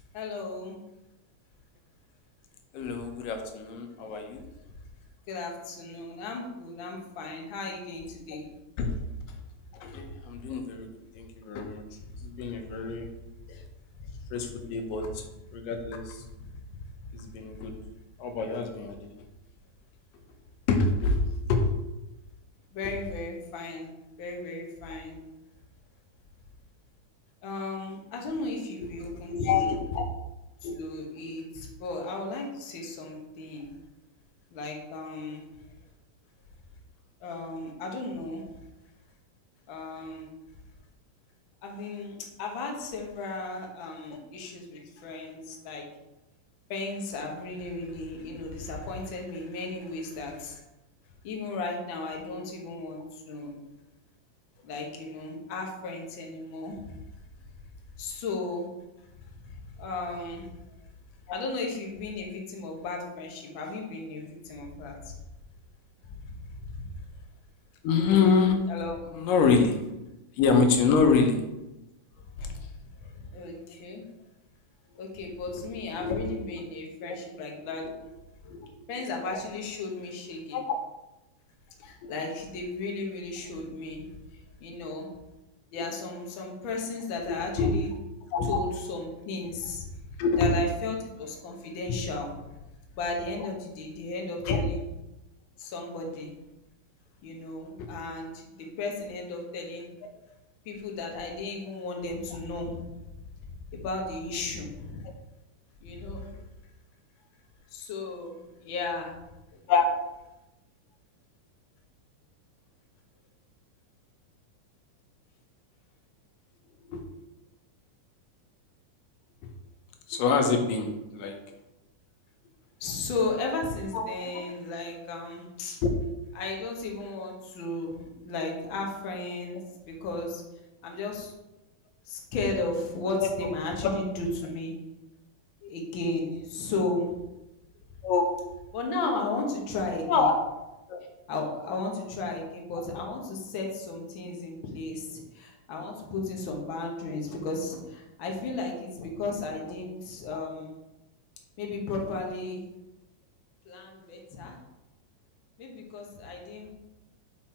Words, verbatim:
Hello, Hello, good afternoon. How are you? good afternoon. I'm good, I'm fine. How are you doing today? Yeah, I'm doing very good. Thank you very much. It's been a very stressful day, but regardless, it's been good. How about you? How's been your day? Very, very fine. Very, very fine. Um, I don't know if you'll be open to to it, but I would like to say something like um um I don't know. Um I've been I've had several um issues with friends, like friends have really, really, you know, disappointed me in many ways that even right now I don't even want to, like, you know, have friends anymore. So um I don't know if you've been a victim of bad friendship. Have you been a victim of that? Hello. Mm, not really. Yeah, me too. Not really. Okay. Okay, but me, I've really been a friendship like that. Friends have actually showed me shaking. Like they really, really showed me. You know, there are some some persons that I actually told some things that I felt it was confidential, but at the end of the day, they end up telling somebody, you know, and the person end up telling people that I didn't even want them to know about the issue, you know. So yeah, So how's it been? Like, so ever since then, like um I don't even want to like have friends because I'm just scared of what they might actually do to me again. So but now I want to try again. I, I want to try again, but I want to set some things in place. I want to put in some boundaries because I feel like it's because I didn't um, maybe properly plan better. Maybe because I didn't.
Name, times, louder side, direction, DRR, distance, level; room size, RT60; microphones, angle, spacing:
voice 1, 0.1-0.8 5.3-8.5 16.4-16.5 22.7-23.9 24.2-25.2 27.4-29.8 30.6-33.7 34.5-35.5 37.2-38.4 39.7-40.3 41.6-45.9 46.7-50.6 51.2-53.5 54.6-57.0 58.0-58.7 59.5-60.5 61.3-65.1 66.0-66.8 68.7-69.0 73.0-74.0 75.0-77.8 78.4-78.5 78.9-80.6 81.8-84.0 84.3-85.1 85.7-87.9 88.4-89.8 90.4-92.4 93.0-94.9 95.6-96.3 97.2-99.9 100.6-102.9 103.4-105.0 105.8-106.4 107.7-108.3 108.6-109.1 109.5-109.6 122.8-125.8 126.3-129.6 129.9-130.4 130.8-131.3 132.0-134.7 135.6-137.2 138.7-140.3 141.3-150.7 151.6-152.6 153.6-154.6 155.6-156.7, left 3 dB, 60° left, 1 dB, 1.3 m, -35 dB
voice 2, 2.7-4.4 8.8-8.9 9.8-11.8 12.2-13.1 14.3-15.1 15.5-16.2 17.1-17.8 18.2-19.1 20.7-21.2 21.5-21.7 28.8-30.0 30.6-30.8 67.8-68.6 69.1-69.8 70.4-71.4 72.4-72.6 76.0-76.6 77.1-77.2 77.9-78.0 78.5-78.7 80.5-80.6 82.0-82.1 87.6-87.8 88.3-88.6 90.2-90.5 94.5-94.6 97.8-97.9 109.7-109.9 116.9-117.0 120.1-121.4 123.9-124.3 125.8-125.9 133.2-133.3 138.0-138.3 140.1-140.4 140.9-141.0, left 5 dB, 85° left, 4 dB, 2.5 m, -26 dB
6.0 x 5.5 x 4.3 m, 0.96 s
omnidirectional pair, 3.8 m